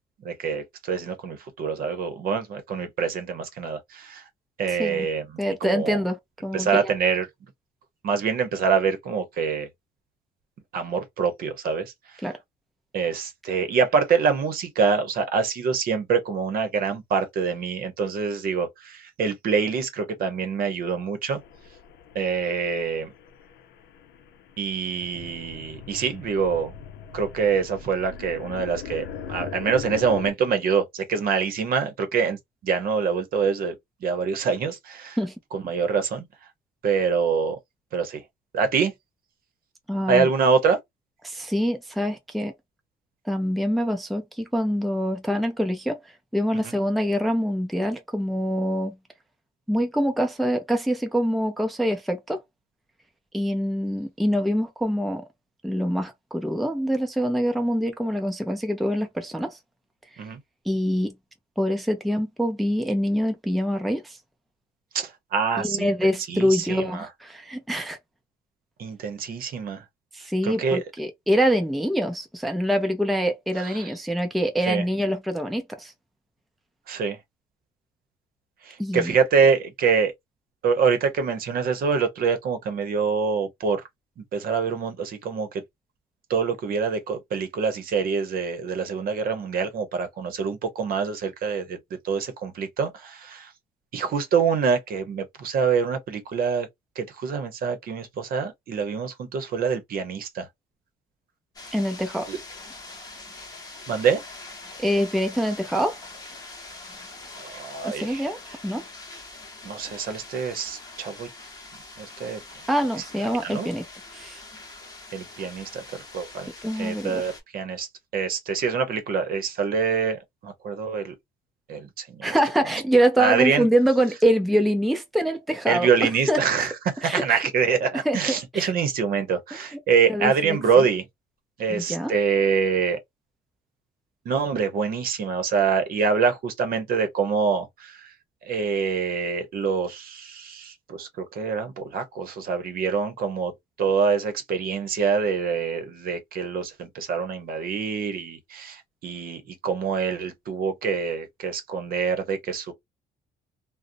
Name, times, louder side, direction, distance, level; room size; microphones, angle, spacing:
voice 1, 0.2-4.2 4.6-5.3 5.6-6.0 6.5-7.3 8.0-9.7 10.7-11.9 12.9-21.4 22.1-23.1 24.6-26.7 27.1-32.4 32.6-33.7 34.0-35.2 35.5-36.2 36.8-37.6 37.9-38.2 38.5-38.9 40.1-40.8 46.5-46.7 60.2-60.4 64.9-65.9 66.3-67.1 68.8-69.8 70.4-70.8 73.8-73.9 74.7-74.8 76.9-77.2 78.6-80.1 80.6-83.8 84.3-85.6 86.3-91.8 92.0-93.5 93.9-96.7 97.0-100.5 102.3-102.4 103.9-104.2 107.4-108.3 109.6-111.3 112.0-112.4 113.4-113.7 115.1-116.5 116.8-117.9 118.1-121.1 121.7-122.3 123.2-123.6 125.7-131.1 131.6-133.0 134.3-138.1 138.4-143.5 143.8-152.7, right 6 dB, 60° right, 0.7 m, -25 dB
voice 2, 4.7-5.1 5.4-6.9 12.2-12.3 35.2-35.3 39.9-40.3 41.2-42.5 43.3-46.0 46.3-49.0 49.7-52.4 53.3-55.2 55.6-59.6 60.7-61.1 61.6-64.2 65.6-68.0 70.1-75.9 78.8-79.2 101.7-102.3 104.8-106.0 107.8-108.8 112.7-113.8 114.1-114.4 116.6-117.2 122.2-126.7 127.0-127.2 128.1-128.2 128.5-128.7 129.7-129.8 130.1-130.8 131.7-132.1, equal, ahead, 0.4 m, -25 dB
sound 1, 21.4-30.3, left 8 dB, 80° left, 0.5 m, -40 dB
sound 2, 101.5-117.4, left 2 dB, 20° left, 0.9 m, -43 dB
2.5 x 2.0 x 2.5 m
cardioid pair, 130°, 17 cm